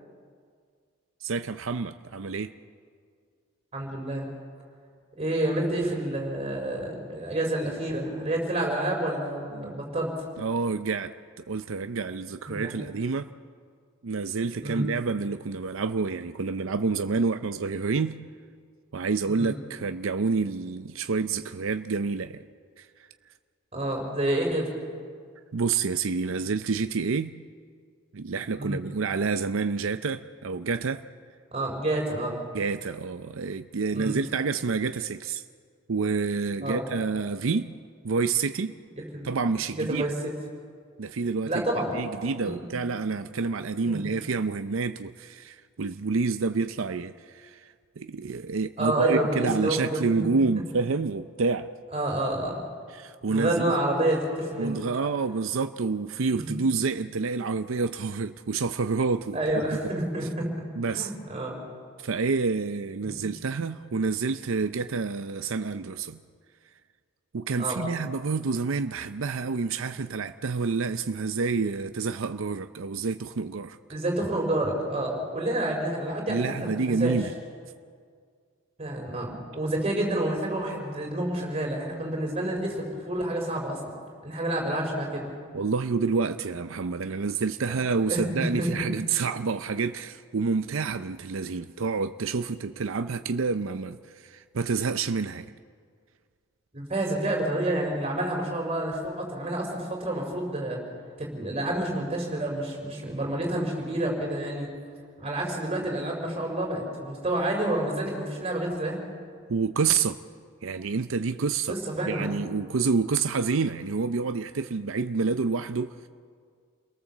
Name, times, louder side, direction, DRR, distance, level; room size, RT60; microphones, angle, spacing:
voice 1, 1.2-2.5 9.5-9.7 10.4-13.3 14.0-18.2 18.9-22.4 22.8-22.9 25.5-27.4 28.1-31.0 32.5-35.4 35.9-37.7 38.0-38.7 39.2-40.1 41.0-41.6 41.9-47.7 48.0-51.7 52.9-53.8 54.6-59.4 60.8-61.1 62.0-66.2 67.3-73.8 76.3-77.3 85.5-95.5 109.5-110.2 110.6-111.8 112.0-116.1, right 4 dB, 70° right, 9 dB, 0.6 m, -28 dB
voice 2, 3.7-4.3 5.2-10.3 12.5-12.7 14.6-14.9 19.3-19.5 23.7-24.7 28.6-28.8 31.5-32.4 33.9-34.2 36.6-36.8 39.0-39.4 39.7-40.1 41.4-41.9 42.4-42.6 43.8-44.0 48.8-50.0 51.9-52.6 53.3-54.8 56.3-56.6 59.3-60.5 60.9-61.6 63.0-63.3 67.6-67.8 73.9-76.7 77.0-77.2 78.8-83.8 84.2-85.3 87.7-87.8 88.0-88.9 96.7-100.8 101.2-104.7 105.2-109.0 111.7-112.3, right 1 dB, 30° right, 0 dB, 4.6 m, -29 dB
28.5 x 18.5 x 7.3 m, 2.1 s
head